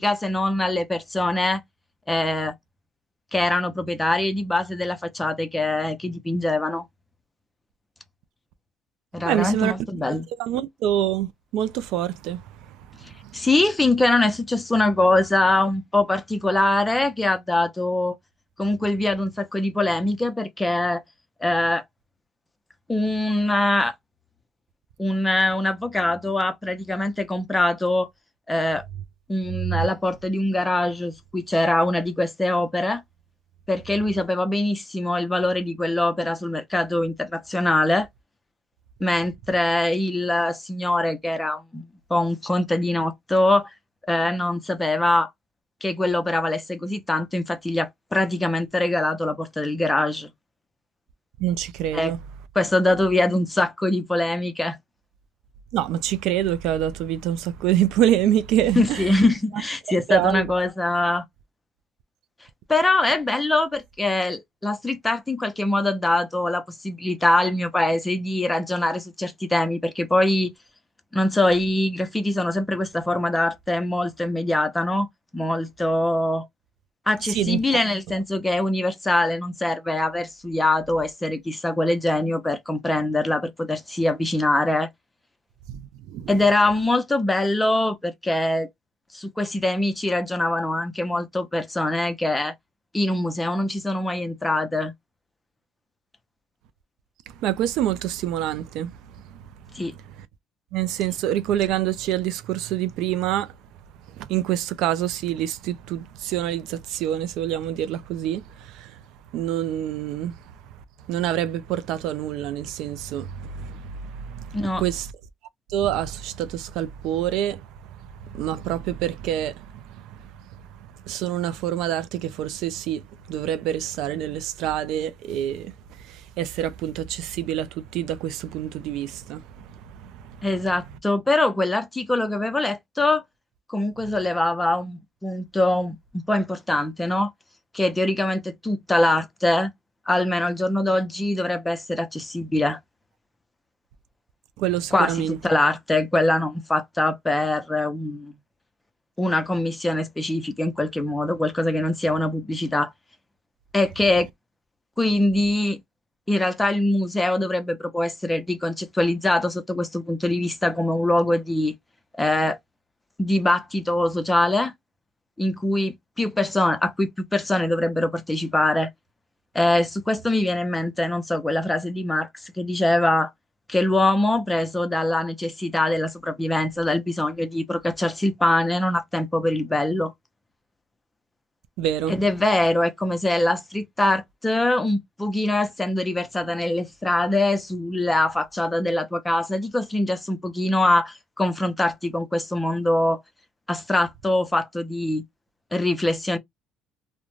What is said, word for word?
se non alle persone eh, che erano proprietarie di base della facciata che, che dipingevano. Era Beh, mi veramente sembra molto bello. molto, molto forte. Sì, finché non è successa una cosa un po' particolare che ha dato comunque il via ad un sacco di polemiche perché eh, un, un- un avvocato ha praticamente comprato eh, un- la porta di un garage su cui c'era una di queste opere perché lui sapeva benissimo il valore di quell'opera sul mercato internazionale, mentre il signore, che era un po' un contadinotto, eh, non sapeva che quell'opera valesse così tanto, infatti gli ha praticamente regalato la porta del garage. Non ci E credo. questo ha dato via ad un sacco di polemiche. No, ma ci credo che ha dato vita a un sacco di polemiche. Sì, sì, è stata una Reali. cosa. Però è bello perché la street art in qualche modo ha dato la possibilità al mio paese di ragionare su certi temi, perché poi, non so, i graffiti sono sempre questa forma d'arte molto immediata, no? Molto Sì, accessibile nel d'impatto. senso che è universale, non serve aver studiato o essere chissà quale genio per comprenderla, per potersi avvicinare. Ed era molto bello perché su questi temi ci ragionavano anche molto persone che in un museo non ci sono mai entrate. Beh, questo è molto stimolante. Sì, Nel senso, ricollegandoci al discorso di prima, in questo caso sì, l'istituzionalizzazione, se vogliamo dirla così, non, non avrebbe portato a nulla, nel senso, no, questo fatto ha suscitato scalpore, ma proprio perché sono una forma d'arte che forse sì, dovrebbe restare nelle strade e essere appunto accessibile a tutti da questo punto di vista. esatto. Però quell'articolo che avevo letto comunque sollevava un punto un po' importante, no? Che teoricamente tutta l'arte, almeno al giorno d'oggi, dovrebbe essere accessibile. Quello Quasi sicuramente. tutta l'arte, quella non fatta per un- una commissione specifica in qualche modo, qualcosa che non sia una pubblicità. E che quindi in realtà il museo dovrebbe proprio essere riconcettualizzato sotto questo punto di vista come un luogo di eh, dibattito sociale in cui più persone, a cui più persone dovrebbero partecipare. Eh, su questo mi viene in mente, non so, quella frase di Marx che diceva che l'uomo, preso dalla necessità della sopravvivenza, dal bisogno di procacciarsi il pane, non ha tempo per il bello. Vero. Ed è vero, è come se la street art, un pochino essendo riversata nelle strade, sulla facciata della tua casa, ti costringesse un pochino a confrontarti con questo mondo astratto fatto di riflessioni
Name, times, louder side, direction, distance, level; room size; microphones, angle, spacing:
voice 1, 0.0-1.6 2.1-2.5 3.3-6.9 9.1-10.3 13.0-18.1 18.6-21.0 21.4-21.8 22.9-23.9 25.0-28.1 28.5-28.9 29.3-33.0 33.7-38.1 39.0-43.7 44.1-45.3 45.8-50.3 51.9-52.1 52.6-54.8 58.8-61.2 62.7-70.5 71.1-75.1 75.3-76.5 77.1-84.9 86.3-88.7 89.1-92.5 92.9-94.9 99.7-99.9 114.5-114.8 130.4-133.2 133.7-137.3 137.7-139.7 140.1-142.8 144.9-148.3 149.2-152.9 153.7-154.3 155.0-155.8 156.3-161.7 162.2-162.6 163.2-164.7 165.4-168.9 169.5-172.3 172.6-173.3 173.7-180.1 182.1-193.2 193.7-195.2 195.7-196.4, left 1 dB, 15° left, 0.6 m, -23 dB
voice 2, 9.2-9.7 10.4-13.4 29.5-29.9 51.4-52.2 55.7-59.2 60.1-60.5 77.2-77.6 85.7-86.3 97.4-99.4 100.7-103.5 104.1-109.0 109.3-110.5 111.1-115.1 115.7-120.6 121.1-130.5 144.6-145.4 181.8-182.2, right 11 dB, 75° right, 0.4 m, -26 dB
2.4 x 2.1 x 3.0 m
supercardioid pair, 90°, 0 cm